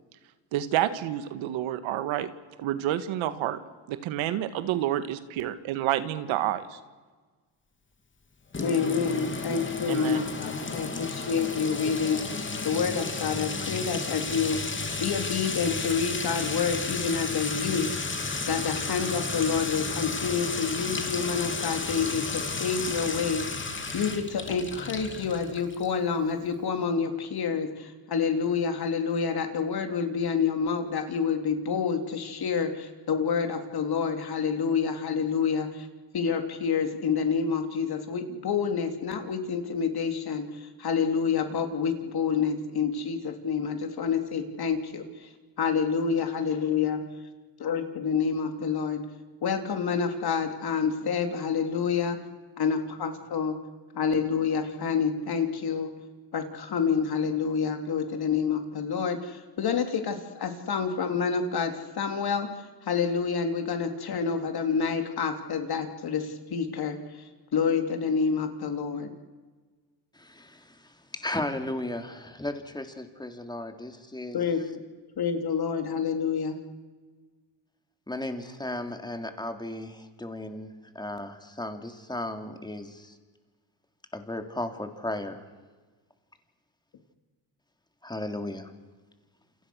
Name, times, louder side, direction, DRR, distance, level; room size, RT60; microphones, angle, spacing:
voice 1, 0.5-2.3 2.6-3.6 3.9-6.8 9.9-10.2, right 12 dB, 90° right, 11 dB, 1.9 m, -29 dB
Sink (filling or washing) / Trickle dribble / Fill (with liquid), 8.5-26.0, left 4 dB, 25° left, 3.2 m, -33 dB
voice 2, 8.6-12.2 12.6-14.6 15.0-17.9 18.5-23.4 23.9-35.9 36.1-45.3 45.6-47.0 47.6-49.0 49.4-52.2 52.6-53.6 53.9-55.9 56.3-69.1 74.3-74.6 75.2-76.6, left 6 dB, 55° left, 6 dB, 3.5 m, -28 dB
voice 3, 70.1-74.4 78.1-83.2 84.1-85.4 88.0-88.7, left 1 dB, 10° left, 6 dB, 3.2 m, -35 dB
28.5 x 27.5 x 6.3 m, 1.4 s
cardioid pair, 95°, 46 cm